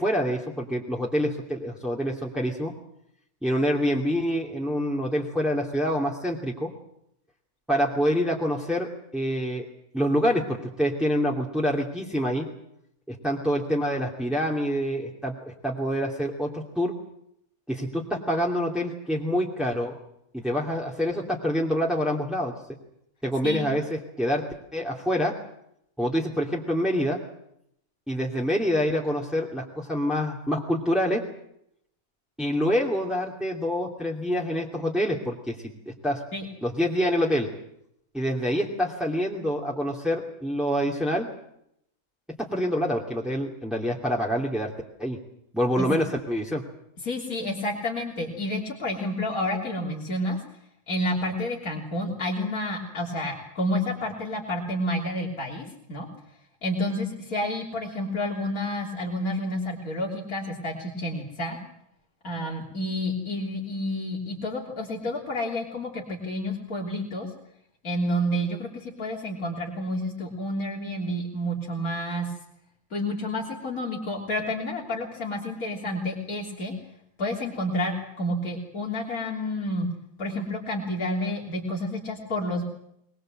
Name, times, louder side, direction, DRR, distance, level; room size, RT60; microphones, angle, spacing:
voice 1, 0.0-2.7 3.4-6.7 7.7-9.7 9.9-12.5 13.1-16.9 17.7-20.0 20.3-22.5 23.2-24.4 24.7-25.3 26.0-27.2 28.1-31.2 32.4-35.6 35.9-36.2 36.6-37.5 38.1-41.3 42.5-44.7 45.0-45.2 45.5-46.6, equal, ahead, -3 dB, 2.7 m, -26 dB
voice 2, 47.0-50.4 50.9-56.1 56.6-61.6 62.2-67.3 67.8-72.3 72.9-76.7 77.2-79.9 80.2-82.6, left 1 dB, 70° left, -2 dB, 3.9 m, -30 dB
22.0 x 22.0 x 7.8 m, 0.76 s
omnidirectional pair, 1.6 m